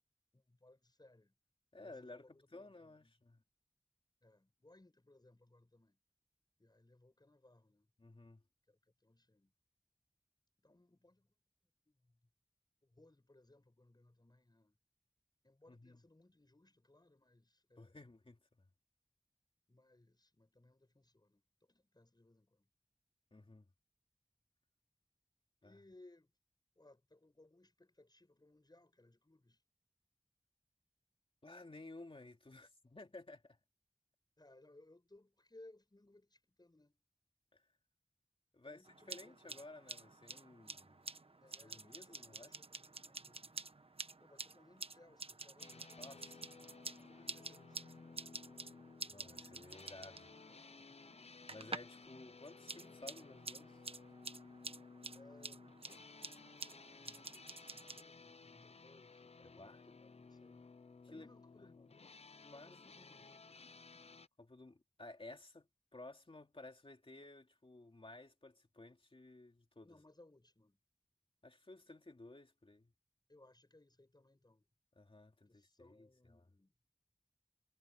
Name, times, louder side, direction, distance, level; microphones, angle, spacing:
voice 1, 0.3-1.3 1.8-3.1 4.2-6.0 6.6-7.9 8.7-9.5 10.6-11.3 11.9-12.2 12.8-14.8 15.4-18.0 19.7-22.7 25.6-26.3 26.8-29.6 34.4-37.0 38.6-39.6 41.4-43.5 44.2-48.2 55.1-56.5 56.9-60.6 61.1-62.0 62.5-63.4 69.8-70.8 73.3-74.7 75.4-76.7, left 2 dB, 40° left, 7.3 m, -65 dB
voice 2, 1.7-3.4 8.0-8.4 15.7-16.0 17.8-18.4 23.3-23.6 25.6-25.8 31.4-33.6 37.5-37.7 38.5-41.0 41.6-42.6 46.0-46.4 49.1-50.3 51.5-53.9 59.4-59.8 61.1-61.3 62.4-62.7 64.4-69.9 71.4-72.9 75.0-76.4, left 2 dB, 60° left, 3.0 m, -55 dB
sound 1, 38.8-52.0 52.3-58.0, right 3 dB, 70° right, 1.2 m, -50 dB
sound 2, 45.6-64.3, left 4 dB, 90° left, 0.7 m, -57 dB
wide cardioid pair, 50°, 10 cm